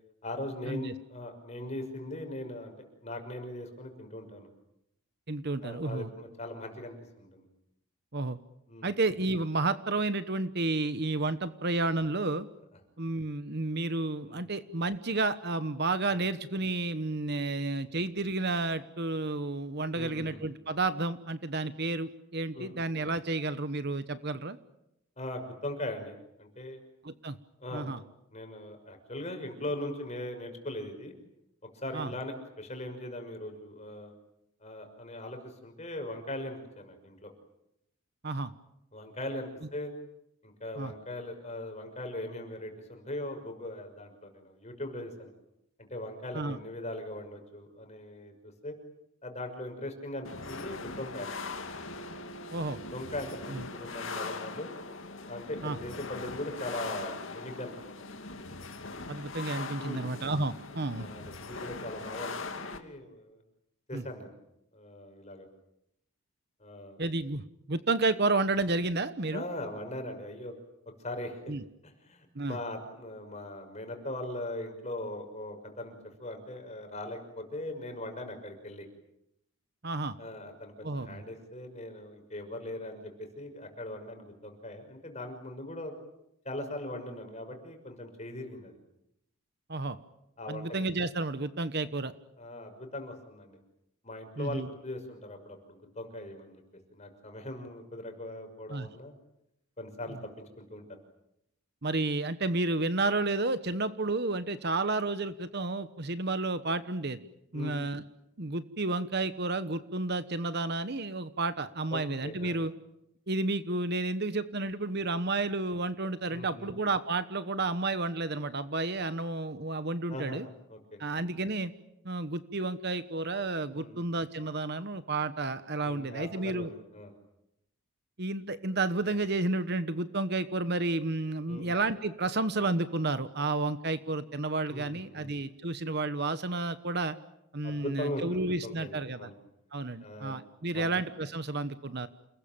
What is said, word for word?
ఆ రోజు నేను సండేస్. ఆ! నేను జేసింది నేను అంటే నాకు నేనే జేసుకొని తింటూ ఉంటాను. తింటూ ఆ! ఉంటారు. ఓహో! అది చాలా మంచిగా అనిపిస్తుంటుంది. ఓహో! హ్మ్. అయితే ఈ మహత్తరమైనటువంటి ఈ వంట ప్రయాణంలో హ్మ్, మీరు అంటే మంచిగా ఆహ్, బాగా నేర్చుకుని హ్మ్, ఆహ్, చెయ్యి తిరిగినట్టు హ్మ్. హ్మ్. వండగలిగినటువంటి పదార్థం అంటే దాని పేరు ఏంటి? హ్మ్. దాన్ని ఎలా చేయగలరు మీరు చెప్పగలరా? ఆ! గుత్తొంకాయ అండి. అంటే గుత్తం. ఆ! ఆహా! నేను యాక్చువల్‌గా ఇంట్లో నుంచి నే నేర్చుకోలేదిది. ఒకసారి ఆ! ఇలానే స్పెషల్ ఏం చేద్దాం ఈరోజు ఆహ్, ఆహ్, అని ఆలోచిస్తుంటే వంకాయలు కనిపించాయి నాకు ఇంట్లో. ఆహా! వంకాయలు హ్మ్. కనిపిస్తే ఇంకా ఆ! వంకాయలు ఆహ్, వంకాయల్లో ఏమేమి వెరైటీస్ ఉంటాయో గూగు దాంట్లో నేను యూట్యూబ్‌లో చూసాను. అంటే వంకాయలను ఆహా! ఎన్ని విధాలుగా వండొచ్చు అని చూస్తే ఆహ్, దాంట్లో ఇంట్రెస్టింగ్‌గా అనిపించింది గుత్తొంకాయ. ఓహో! గుత్తొంకాయ అంటే హ్మ్. పులుసుగున్నప్పుడు అలవాటు. అంటే ఆ! అది చేసే పద్ధతి కూడా చాలా యూనిక్‌గా అనిపించింది. అద్భుతంగా హ్మ్. అనిపించిందనమాట. ఓహో! ఆ! ఆ! రెసిపీ కూడా చాలా బాగా అనిపించి హ్మ్. చేశాను నేను. ఆహ్, ఇలాగ ఆహ్, ఏది గు గుత్తొంకాయ కూర వండడం జరిగిందా మీరు? ఆ! వండానండి. అయ్యో! ఒకసారి హ్మ్. ఆ! మా మా మేనత్త వాళ్ళ ఇంట్లో ఒకతను చెఫ్ అంటే ఆహ్, రాలేకపోతే నేను వండాను అక్కడికెళ్ళి. ఆహా! ఆ! అతను కొంచెం ఓహో! హ్యాండ్ ఇస్తే నేను ఇంక ఎవ్వరు లేరు అని జెప్పేసి అక్కడ వండాను గుత్తొంకాయ. అంటే దానికి ముందు గూడా చాలా సార్లు వండున్నాను గాబట్టి కొంచెం చెయ్యి తిరిగిందది. ఓహో! ఆ వంటకి అద్భుతంగా చేస్తారన్నమాట గుత్తొంకాయ కూర. ఆ! అద్భుతంగొస్తుందండి. మా ఇంట్లో హుహు. వాళ్ళు గుర్తు చేస్తుంటారు అప్పుడప్పుడు గుత్తొంకాయ చేయమని జెప్పేసి. నాకు సమయం కుదరకపోవడం ఆ! వలన కొన్నిసార్లు హ్మ్. తప్పించుకుంటూ ఉంటా. మరి అంటే మీరు విన్నారో లేదో చిన్నప్పుడు అంటే చాలా రోజుల క్రితం సినిమాలో పాటుండేది. హ్మ్. హ్మ్. ఆహ్, 'గుత్తి వంకాయ కూర గుర్తుందా చిన్నదాన' అని ఒక పాట అమ్మాయి మీద. ఓకే. అంటే ఆ! మీరు ఇది మీకు నేనెందుకు చెప్తున్నానంటే ఇప్పుడు మీరు అమ్మాయిలు వంట వండుతారంటే హ్మ్. అప్పుడు హ్మ్. కూడా ఆ పాటలో కూడా అమ్మాయి వండలేదనమాట. అబ్బాయే అన్నం వ వండుంటాడు. ఆహాహా! ఓకే. ఆ! అందుకని ఆహ్, 'గుత్తి వంకాయ కూర హ్మ్. గుర్తుందా చిన్నదాన' అని ఒక పాట అలా హ్మ్. ఉండేది. ఆ అయితే మీరు సందర్భంలో. ఆ! ఇంత ఇంత అద్భుతంగా చేసినటువంటి గుత్తొంకాయ కూర మరి హ్మ్, హ్మ్. ఎలాంటి ప్రశంసలు అందుకున్నారు? ఆ వంకాయ కూర తిన్నవాళ్ళు హ్మ్. గాని, హ్మ్. అది చూసిన వాళ్ళు వాసన కూడా హ్మ్, అద్భుతంగుంటుంది గుత్తొంకాయ కూర. చెవులూరిస్తుందంటారు కదా! అవును. అవునండి. ఆ! ఆహ్, మీరు మా ఎలాంటి ప్రశంసలు అందుకున్నారు?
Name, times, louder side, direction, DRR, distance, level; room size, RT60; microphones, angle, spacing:
voice 1, 0.2-2.7 3.0-4.5 5.6-7.4 8.7-9.0 14.2-14.5 16.1-16.3 19.9-20.4 22.5-22.7 25.2-26.1 26.4-26.8 27.6-27.9 28.3-31.2 31.7-34.1 34.6-37.3 38.9-39.9 40.4-45.3 45.9-48.7 49.2-51.4 52.5-52.6 52.9-54.7 55.3-58.1 59.8-60.1 60.9-63.4 63.9-64.3 64.7-65.5 66.6-67.0 69.3-70.5 71.0-71.5 71.8-75.9 76.2-78.9 80.2-85.9 86.4-88.8 90.4-90.8 92.4-93.6 94.0-96.6 96.9-99.1 99.8-100.8 107.5-107.8 111.9-112.6 116.3-116.7 120.1-121.0 123.7-124.1 125.8-127.1 131.5-131.7 134.7-135.3 137.6-139.3 140.0-140.4 140.6-140.9, left 1 dB, 30° left, 5 dB, 6.0 m, -40 dB
voice 2, 5.3-6.1 8.1-8.4 8.8-12.5 13.0-24.6 27.0-27.4 27.7-28.0 31.9-32.1 38.2-38.5 40.8-40.9 46.3-46.6 52.5-52.8 53.5-53.6 55.6-55.8 59.1-61.1 63.9-64.0 67.0-69.4 71.5-71.6 72.3-72.6 79.8-80.2 80.8-81.2 89.7-90.0 90.5-92.1 94.4-94.7 98.7-98.9 101.8-107.2 107.5-108.0 108.4-112.7 113.3-120.5 121.0-121.7 122.0-126.7 128.2-137.1 137.5-139.3 139.7-142.1, right 2 dB, 50° right, 12 dB, 1.1 m, -31 dB
sound 1, 50.2-62.8, left 3 dB, 60° left, 2.5 m, -41 dB
29.0 x 21.0 x 8.9 m, 0.82 s
head